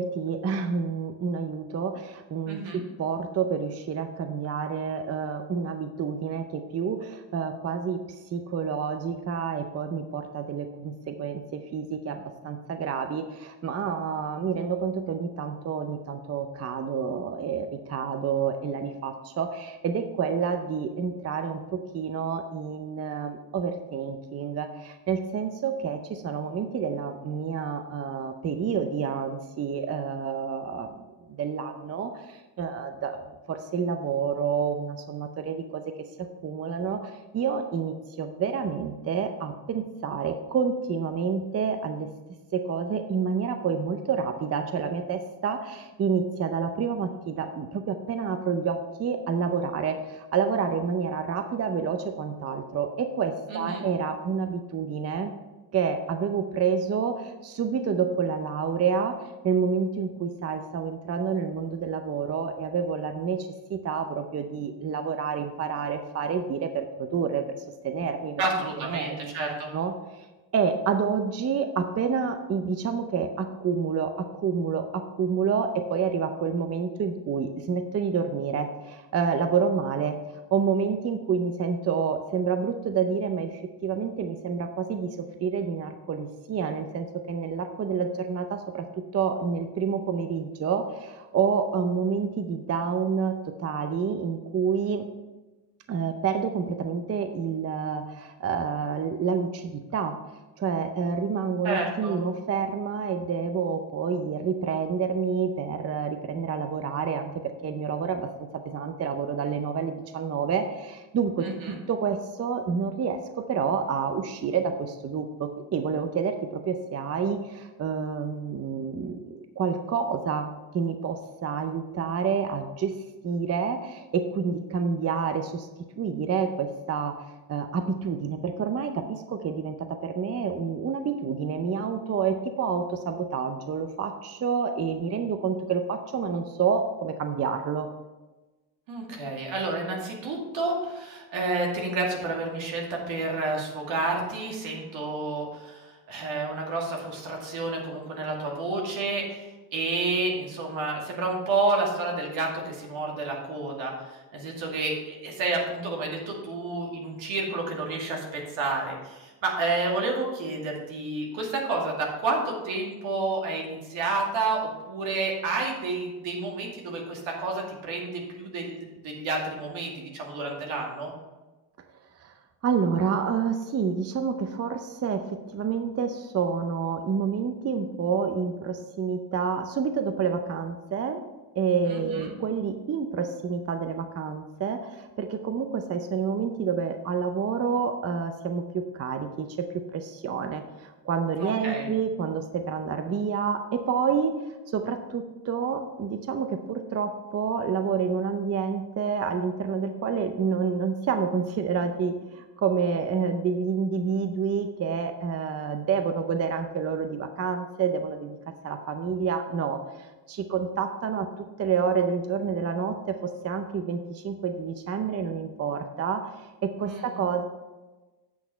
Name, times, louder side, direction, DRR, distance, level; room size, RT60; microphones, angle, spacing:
voice 1, 0.0-31.0 31.3-33.2 33.5-35.8 36.4-42.1 42.5-55.3 55.7-67.6 67.8-69.3 69.7-70.3 70.5-80.2 80.5-95.1 95.9-120.5 120.7-123.0 123.2-125.7 126.0-127.2 127.5-137.9 172.2-172.3 172.6-175.3 175.5-181.2 181.6-194.4 194.7-211.3 211.6-217.5, right 6 dB, 35° right, 8 dB, 0.6 m, -28 dB
voice 2, 2.5-2.8 53.5-53.8 68.4-69.7 101.6-102.2 111.4-111.8 138.9-164.6 164.9-171.1 181.8-182.3 191.4-191.9 216.8-217.2, right 3 dB, 80° right, 0 dB, 2.4 m, -30 dB
8.7 x 5.9 x 5.5 m, 1.1 s
cardioid pair, 120°, 45 cm